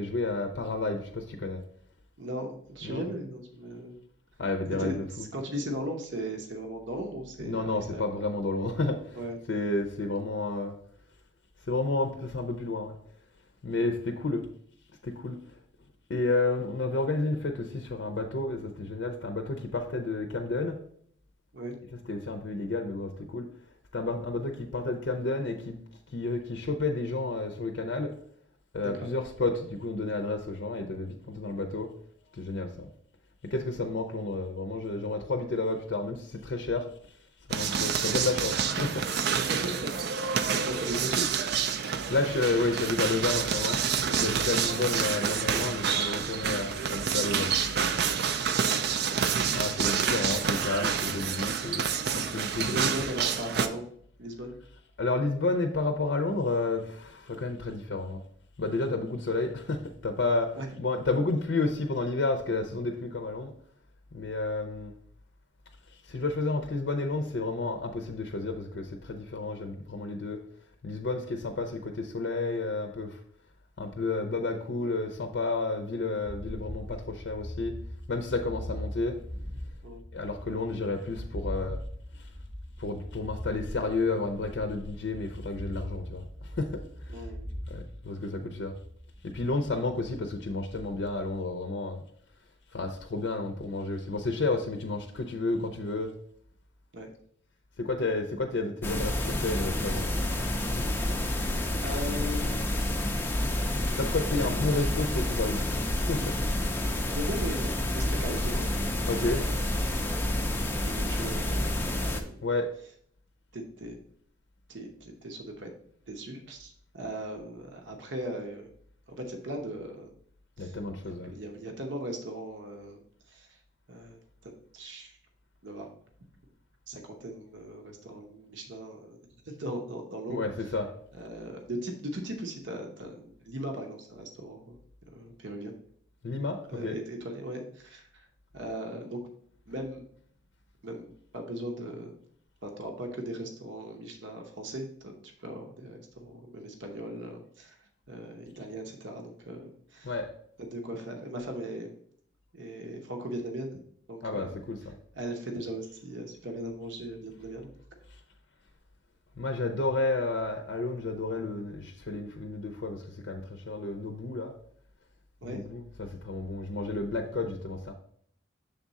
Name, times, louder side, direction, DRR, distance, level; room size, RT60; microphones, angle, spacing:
voice 1, 0.0-1.6 2.8-3.0 4.4-4.9 7.4-9.2 9.5-10.7 11.6-13.0 13.6-14.5 15.0-15.6 16.1-20.8 22.1-23.5 23.9-25.8 26.1-28.2 28.7-31.9 32.3-32.9 33.4-37.2 37.5-39.3 42.1-43.8 44.1-47.5 49.5-51.9 52.2-52.9 55.0-58.2 58.6-63.5 64.1-64.9 66.0-70.4 70.8-73.2 73.8-77.7 78.1-79.2 80.1-81.8 82.1-82.3 82.8-87.2 87.7-88.8 89.3-92.0 92.7-96.1 97.8-100.1 100.8-100.9 104.0-105.6 106.0-106.7 109.1-109.4 112.4-112.7 120.6-121.3 130.3-130.9 136.2-137.0 150.0-150.3 154.2-154.9 159.4-164.5 165.4-167.9, left 3 dB, 65° left, 5 dB, 0.5 m, -31 dB
voice 2, 2.2-4.0 4.8-8.2 9.1-9.6 21.5-21.8 28.8-29.1 39.3-39.9 40.2-41.3 44.0-44.3 48.5-48.7 52.7-53.9 54.2-54.5 60.5-60.7 79.8-80.0 87.1-87.5 96.9-97.1 101.8-102.8 105.4-105.5 107.1-108.7 109.0-109.6 110.8-112.4 113.5-114.0 114.7-115.7 116.1-118.7 119.1-120.2 120.6-120.8 121.0-123.6 123.9-125.1 125.6-125.9 126.9-129.2 129.4-130.7 131.2-134.8 135.1-135.7 136.7-138.3 138.5-139.2 139.7-140.0 140.8-142.1 142.6-147.8 148.1-150.1 150.6-152.0 152.5-153.8 154.1-154.6 155.1-157.7 165.4-165.6, right 1 dB, 70° right, 3 dB, 0.9 m, -38 dB
sound 1, 37.5-53.7, right 7 dB, 55° right, 0.4 m, -28 dB
sound 2, 76.2-91.5, equal, 30° right, 0.8 m, -41 dB
sound 3, 98.8-112.2, left 1 dB, 10° left, 0.4 m, -29 dB
6.8 x 3.6 x 4.1 m, 0.62 s
head